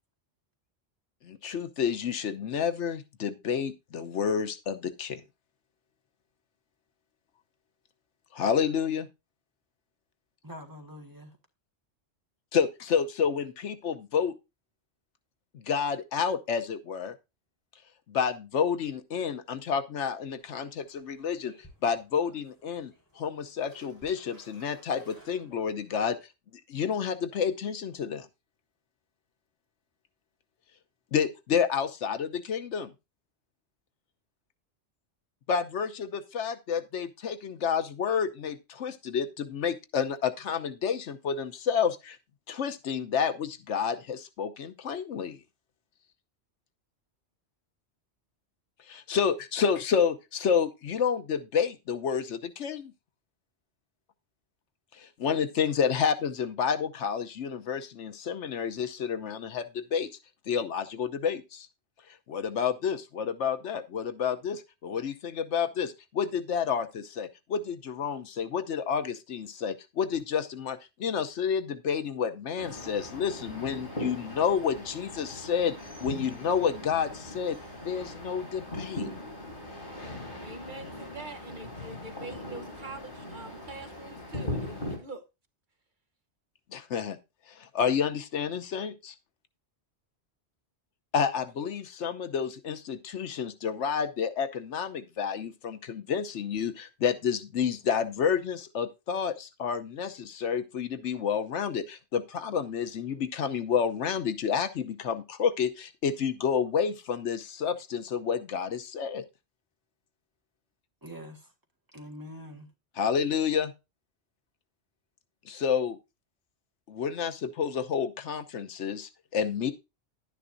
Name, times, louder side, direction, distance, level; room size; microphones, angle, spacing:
voice 1, 1.2-5.2 8.3-9.1 12.5-14.3 15.5-17.1 18.1-21.5 21.8-26.2 26.7-28.3 31.1-32.9 35.5-42.2 42.5-45.4 48.9-52.9 55.0-60.1 60.5-61.7 62.3-77.6 77.8-79.1 86.7-87.2 87.6-89.1 91.1-109.2 113.0-113.7 115.5-116.0 116.9-119.7, left 7 dB, 90° left, 1.2 m, -30 dB
voice 2, 10.4-11.4 111.0-111.5 111.9-112.7, equal, 20° right, 1.6 m, -44 dB
sound 1, 20.2-26.0, equal, 15° left, 4.5 m, -58 dB
sound 2, 72.6-85.0, left 1 dB, 50° left, 3.8 m, -40 dB
voice 3, 80.4-85.2, right 2 dB, 45° right, 1.1 m, -44 dB
11.0 x 9.9 x 2.6 m
omnidirectional pair, 1.2 m